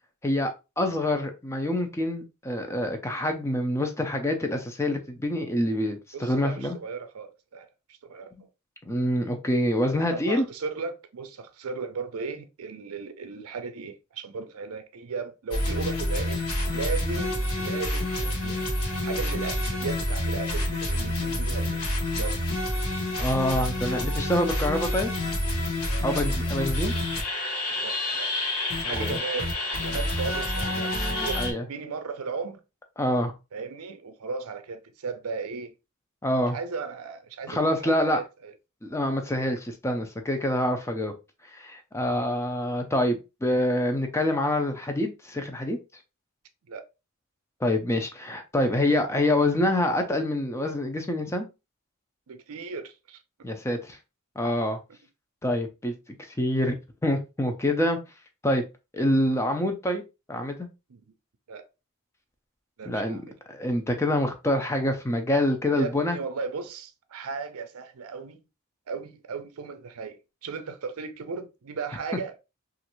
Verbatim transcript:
هي أصغر ما يمكن آه، آه، كحجم من وسط الحاجات الأساسية اللي بتتبني اللي بص بتستخدمها لا في مش اللعبة. صغيرة خالص، لا لا مش صغيرة خالص. امم أوكي، وزنها طب تقيل. هختصر لك، بص هختصر لك برضو ايه ال- ال- الحاجة دي ايه عشان برضو اسهلها لك. هي لو في اوضة بتتعمل لازم لازم يكون فيها حاجة في الأساسيات بتاعت الأساس اللي بيبني بيها البيت. يلا. اه تمام، بتشتغل بالكهرباء طيب أو بنزين بنزين؟ لا أيوه. حاجات حاجات خالص احنا هي أيوه. بتتبني مرة في العمر، اه. فاهمني، وخلاص على كده بتتساب بقى ايه. مش اه عايز أنا مش عايز اديك خلاص، لا حاجة لا. تسأل. لا ما تسهلش، استنى استنى، كده كده هعرف أجاوب. آه طيب، آه بنتكلم على الحديد، سيخ الحديد. لا طيب ماشي. طيب هي هي وزنها أتقل من وزن جسم الإنسان؟ بكتير. يا ساتر. اه طيب بيت كتير وكده. طيب العمود، طيب أعمدة. لا ده مش لا إن- أعمدة. انت كده مختار حاجة في مجال كده يا ابني البنى. والله بص حاجة سهلة أوي أوي أوي فوق ما تتخيل. شوف أنت اخترت لي الكيبورد، دي بقى حاجة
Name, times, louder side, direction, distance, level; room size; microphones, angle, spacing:
voice 1, 0.8-6.8 8.9-10.4 23.2-25.1 26.0-26.9 28.8-29.2 31.3-31.6 33.0-33.3 36.2-36.6 37.5-38.2 38.8-41.1 41.5-45.8 47.6-51.5 53.4-54.0 54.4-54.8 55.4-55.9 56.4-56.8 57.0-58.0 58.4-58.6 58.9-60.0 60.3-60.7 62.9-63.2 63.5-66.2, left 1 dB, 10° left, 0.5 m, -26 dB
voice 2, 6.1-8.3 10.1-18.6 19.0-21.8 22.1-22.4 26.0-26.2 27.7-28.3 28.9-29.5 29.8-32.6 33.5-35.7 36.5-38.5 42.1-42.4 46.7-46.9 52.3-53.2 60.9-61.0 61.5-61.6 62.8-63.3 65.7-68.4 68.9-72.3, right 5 dB, 80° right, 0.5 m, -36 dB
sound 1, 15.5-31.5, left 1 dB, 85° left, 1.4 m, -28 dB
3.1 x 2.5 x 3.0 m
head